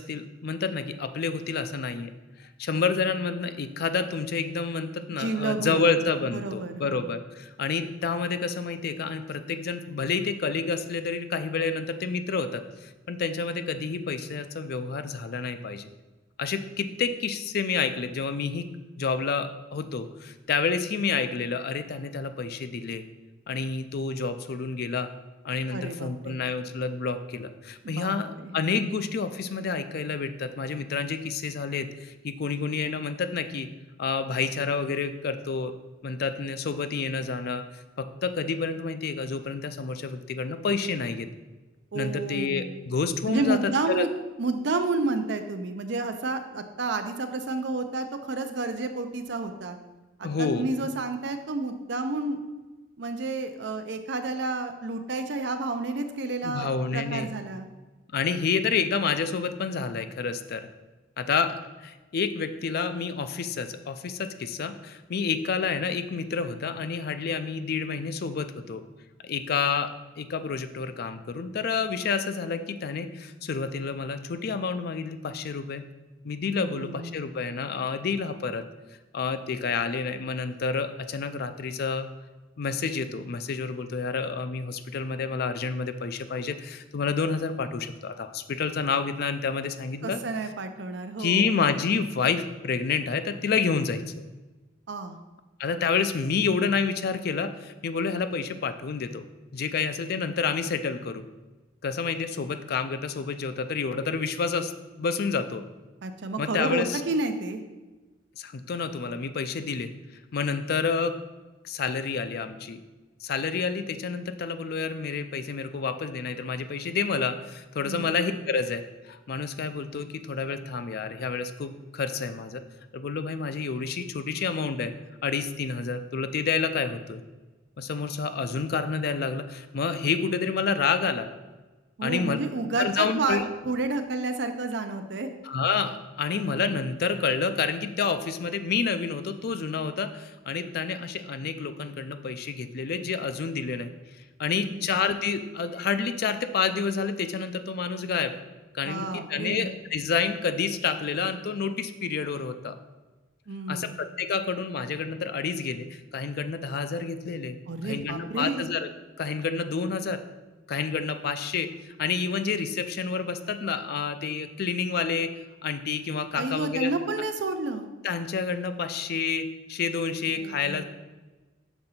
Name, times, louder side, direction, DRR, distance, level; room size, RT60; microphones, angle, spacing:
voice 1, 0.0-2.1 2.4-15.9 16.4-18.7 19.0-23.1 23.5-25.1 25.4-33.7 34.0-35.7 36.0-41.3 41.9-44.1 50.2-50.6 56.4-57.3 58.1-60.7 61.2-68.8 69.2-75.8 76.2-78.7 79.1-82.1 82.6-90.2 91.2-94.2 95.6-99.2 99.5-101.2 101.8-104.7 105.0-105.6 106.4-107.0 108.4-109.9 110.3-111.2 111.6-112.8 113.2-122.6 122.9-124.9 125.2-127.2 127.8-131.3 132.0-132.4 132.8-133.5 135.4-143.9 144.4-148.3 148.7-152.8 153.7-157.6 157.8-158.9 159.2-160.2 160.7-165.3 165.6-166.9 168.0-170.8, left 5 dB, 55° left, 10 dB, 0.4 m, -29 dB
voice 2, 5.2-5.9 6.3-7.1 25.7-26.4 27.8-28.5 41.9-42.8 43.3-44.1 44.4-49.8 50.2-52.4 53.0-57.7 76.6-77.2 90.0-91.6 94.9-95.2 106.0-107.6 117.8-118.1 132.0-135.3 144.5-144.9 148.8-149.7 153.5-154.0 157.7-158.7 166.3-167.9 170.4-170.8, right 3 dB, 65° right, 8 dB, 0.6 m, -30 dB
6.1 x 3.8 x 5.6 m, 1.2 s
head